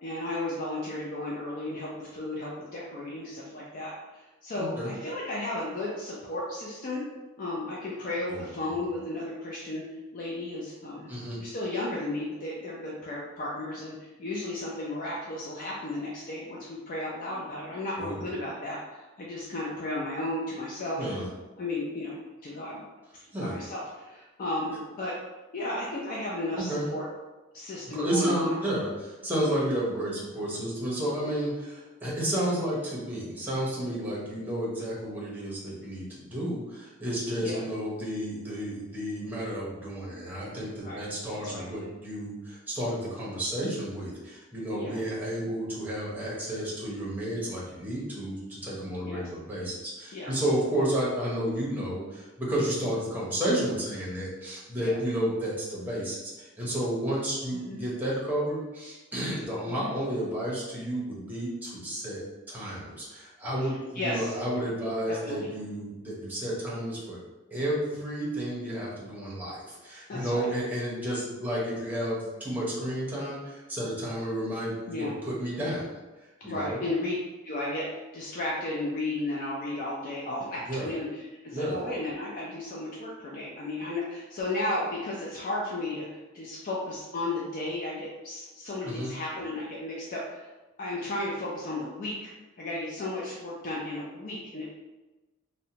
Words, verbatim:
and I always volunteer to go in early and help with food, help with decorating, stuff like that. So Okay. I feel like I have a good support system. Um, I can pray over the Awesome. phone with another Christian lady who's um, Mhm. still younger than me, but they, they're good prayer partners. And usually something miraculous will happen the next day once we pray out loud about it. I'm not real Cool. good about that. I just kind of pray on my own to myself. Yeah. I mean, you know, to God by Yeah. myself. Um, but yeah, I think I have enough Okay. support system Well, it going sounds on. yeah, sounds like you have a great support system, and so I mean, i- it sounds like to me, sounds to me like you know exactly what it is that you need to do. It's just Yeah, you know the the the matter of doing it, and I think that right. that That's starts with right. what you started the conversation with. You know, Yeah, being able to have access to your meds like you need to to take them on a yeah, regular basis, yeah, and so of course I I know you know because you started the conversation with saying that that yeah. you know that's the basis. And so once you Mhm, get that covered, the, my mhm. only advice to you would be to set timers. I would, you know, Yes, I would advise that definitely. you that you set timers for everything you have to do in life. You That's know, right. and, and it just like if you have too much screen time, set a timer to remind you, you Yeah, know, put me down. You right, know, and read too. I get distracted and read, and then I'll read all day, all yeah, afternoon. It's like, yeah, "Oh, wait a minute, I gotta do so much work per day." I mean, I know so now because it's hard for me to just focus on the day, I get s so many things hmm happen and I get mixed up. I'm trying to focus on the week. I gotta get so much work done in a week, and it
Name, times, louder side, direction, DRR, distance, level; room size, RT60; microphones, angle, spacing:
voice 1, 0.0-7.0 7.4-9.8 10.1-11.1 11.4-21.2 21.6-22.8 23.1-25.1 25.5-27.0 27.5-28.6 37.4-37.6 40.8-41.0 41.3-41.6 44.7-45.0 49.0-49.3 50.1-50.4 54.8-55.0 57.5-57.8 59.6-59.9 63.6-64.3 65.1-65.5 70.1-70.5 74.9-75.2 76.4-77.1 77.4-90.5 90.8-92.3 92.6-94.7, left 2 dB, 45° left, -5 dB, 0.4 m, -34 dB
voice 2, 4.6-4.9 8.3-8.5 11.1-11.4 18.0-18.2 21.0-21.3 23.3-23.5 26.7-26.9 28.0-62.2 62.5-67.2 67.5-76.0 76.4-76.8 80.7-80.9 81.5-81.8 88.8-89.1, right 1 dB, 10° right, -6 dB, 0.7 m, -31 dB
2.7 x 2.1 x 2.8 m, 1.1 s
head